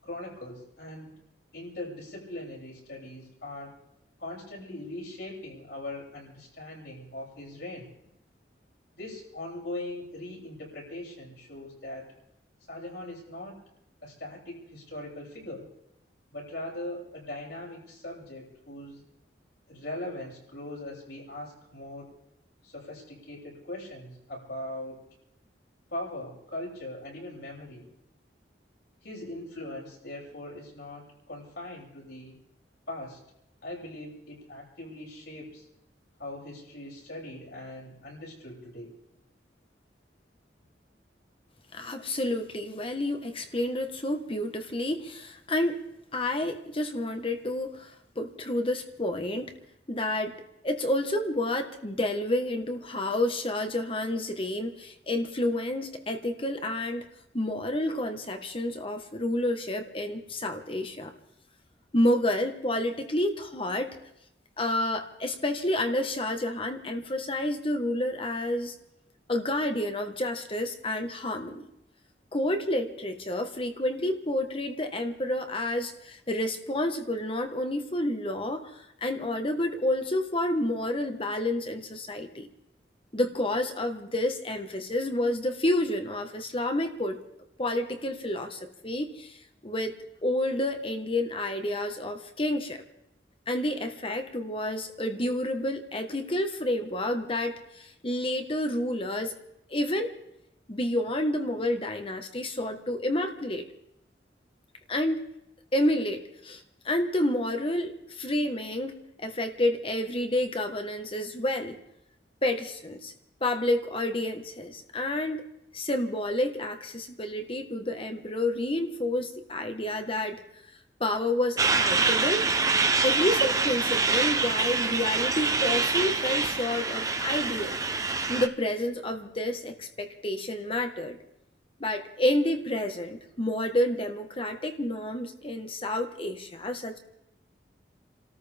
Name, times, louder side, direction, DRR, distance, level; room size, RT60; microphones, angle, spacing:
voice 1, 0.0-1.1 1.5-3.7 4.2-7.9 8.9-12.1 12.7-13.6 14.0-15.7 16.3-19.0 19.7-22.1 22.6-25.0 25.9-27.9 29.0-32.4 32.9-33.2 33.6-35.7 36.2-38.9, left 1 dB, 70° left, -4 dB, 7.5 m, -40 dB
voice 2, 41.7-45.8 46.1-49.5 49.9-50.4 50.6-57.0 57.3-61.1 61.9-63.9 64.6-68.7 69.3-71.7 72.3-82.5 83.1-87.2 87.6-92.8 93.5-99.3 99.7-100.1 100.7-103.6 104.9-105.3 105.7-111.8 112.4-113.1 113.4-115.4 115.7-120.4 121.0-122.5 123.0-127.8 128.3-131.2 131.8-137.0, left 1 dB, 30° left, 6 dB, 1.5 m, -29 dB
Truck, 121.6-128.5, right 4 dB, 20° right, 0.9 m, -25 dB
29.5 x 13.5 x 3.6 m, 0.81 s
head